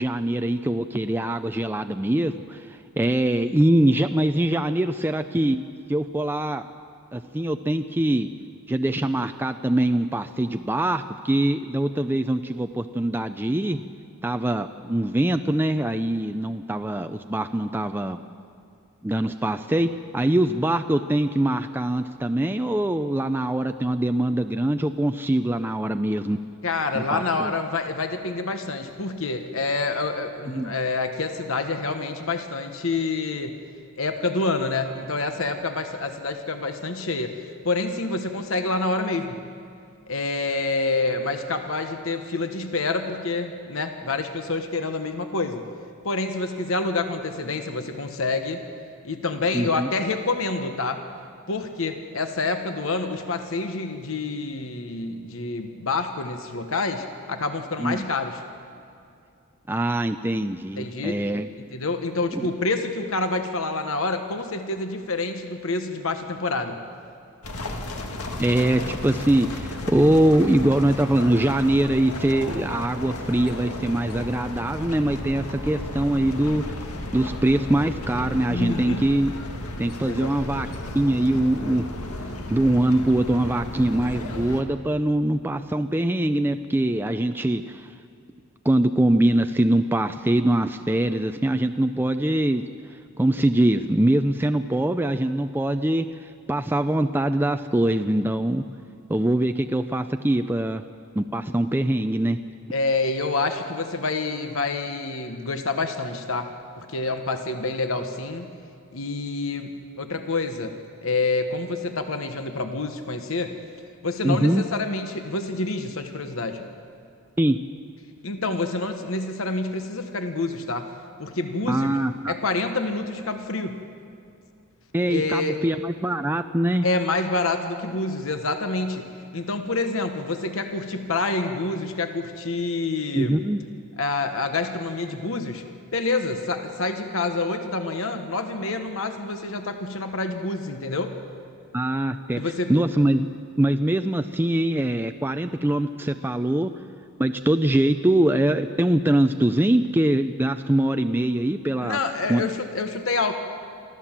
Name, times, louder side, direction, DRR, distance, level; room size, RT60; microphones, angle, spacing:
voice 1, 0.0-5.6 5.9-6.7 7.1-8.3 8.7-13.8 14.2-18.2 19.0-26.4 26.9-27.5 30.5-30.7 49.5-49.9 57.8-58.0 59.7-61.5 62.3-62.5 68.4-76.7 77.1-79.3 79.8-80.7 80.9-81.9 82.5-87.9 88.6-92.6 92.9-98.6 99.1-100.8 101.2-102.4 114.2-114.6 117.4-117.6 121.7-122.3 124.9-126.9 133.1-133.6 141.7-142.4 142.7-143.3 143.6-146.7 147.2-152.0 152.3-152.4, right 1 dB, 10° right, 7 dB, 0.4 m, -23 dB
voice 2, 26.6-33.5 34.0-37.3 37.6-39.4 40.1-45.7 46.0-48.6 49.0-51.0 51.5-58.4 60.8-61.2 61.7-66.8 78.5-79.1 80.0-80.3 102.7-106.5 106.8-108.5 108.9-110.7 111.0-113.5 114.0-116.6 118.2-120.9 121.2-122.0 122.3-123.8 125.1-125.6 126.8-129.1 129.3-133.4 134.0-135.6 135.9-141.2 142.4-142.7 151.8-153.3, left 3 dB, 65° left, 7 dB, 1.2 m, -27 dB
sound 1, 67.4-84.6, left 1 dB, 85° left, 1.8 m, -34 dB
25.0 x 14.5 x 7.4 m, 2.5 s
head